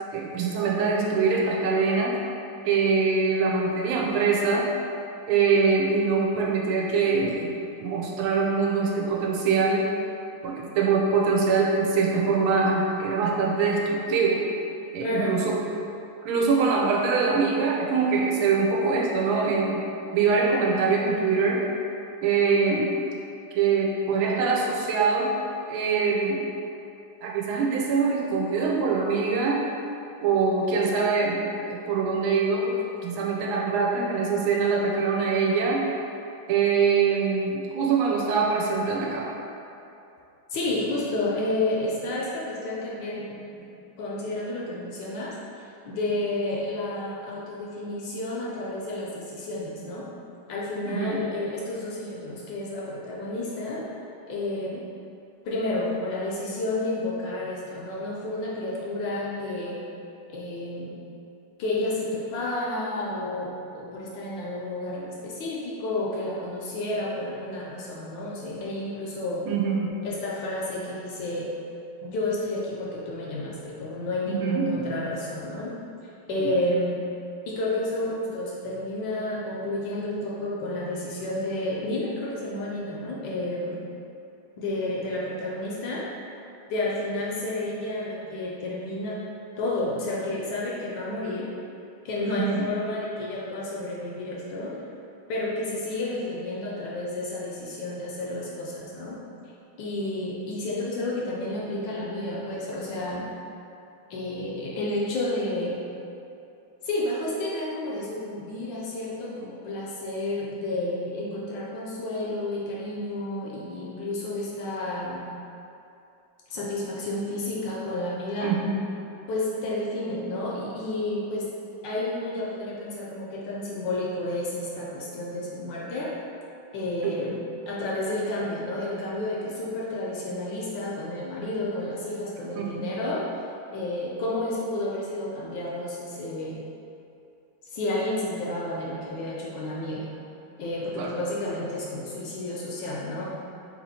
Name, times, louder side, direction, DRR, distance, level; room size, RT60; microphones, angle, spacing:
voice 1, 0.1-2.2 2.6-4.7 5.3-7.5 7.8-9.9 10.4-14.4 14.9-15.6 16.2-19.8 20.1-21.6 22.2-22.9 23.5-25.3 25.7-26.5 27.2-29.6 30.2-35.9 36.5-39.3 50.8-51.2 69.5-69.9 74.3-74.7 76.4-76.5 92.3-92.6 118.4-118.8 132.5-132.8 140.9-141.1, right 5 dB, 85° right, -2 dB, 1.4 m, -23 dB
voice 2, 15.0-15.4 22.7-22.8 40.5-43.4 44.0-50.1 50.5-53.8 54.3-54.8 55.4-59.8 60.3-60.9 61.6-69.5 70.0-71.5 72.0-75.7 76.3-77.0 77.4-83.8 84.6-86.0 86.7-89.2 89.6-91.5 92.0-94.8 95.3-99.2 99.8-103.3 104.1-105.8 106.8-115.2 116.5-118.5 119.3-121.5 121.8-126.1 126.7-127.4 127.7-133.4 133.7-136.6 137.7-140.1 140.6-143.3, left 1 dB, 75° left, -5 dB, 1.1 m, -31 dB
3.4 x 2.8 x 4.0 m, 2.7 s
omnidirectional pair, 2.3 m